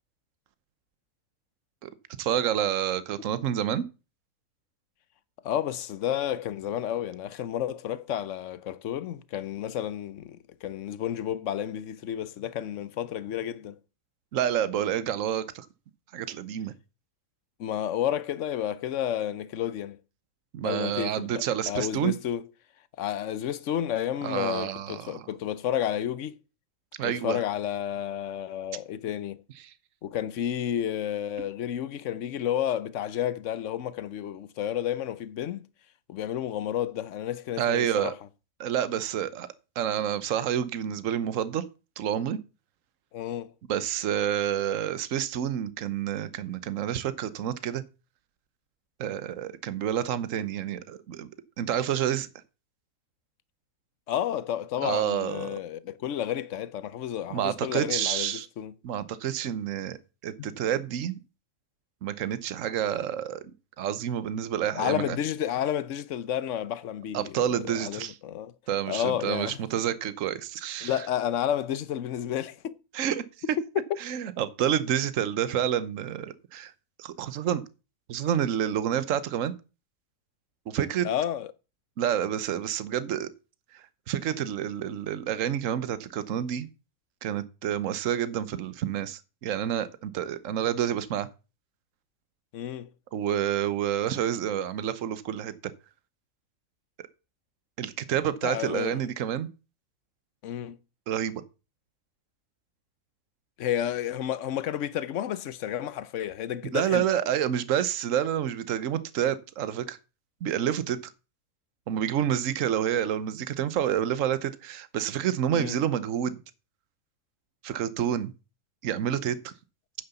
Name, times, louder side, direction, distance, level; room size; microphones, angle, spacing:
voice 1, 2.2-3.8 14.3-15.7 16.1-16.8 20.5-22.1 24.2-25.2 27.0-27.4 29.6-29.7 37.6-38.1 38.6-39.5 39.8-41.6 42.0-42.4 43.7-47.8 49.0-51.3 51.6-52.3 54.8-55.6 57.3-58.5 58.8-60.0 60.2-61.2 62.0-63.5 63.8-65.2 67.1-68.2 68.7-71.1 72.9-73.6 74.0-76.7 77.0-77.6 78.1-79.5 80.7-81.1 82.0-83.3 84.1-86.7 87.2-91.3 93.1-95.7 97.8-99.5 101.1-101.4 106.7-110.0 110.4-111.1 111.9-116.4 117.6-118.3 118.8-119.5, right 10 dB, 60° right, 1.2 m, -28 dB
voice 2, 5.4-13.8 17.6-20.0 20.6-22.4 23.0-26.4 27.0-29.4 30.0-35.6 36.1-38.2 43.1-43.5 54.1-58.7 60.4-60.5 64.7-68.5 68.9-69.6 70.8-72.8 81.0-81.5 92.5-92.9 98.4-99.0 100.4-100.8 103.6-107.1 115.5-115.8, left 10 dB, 60° left, 1.0 m, -31 dB
9.5 x 6.7 x 7.0 m
omnidirectional pair, 1.7 m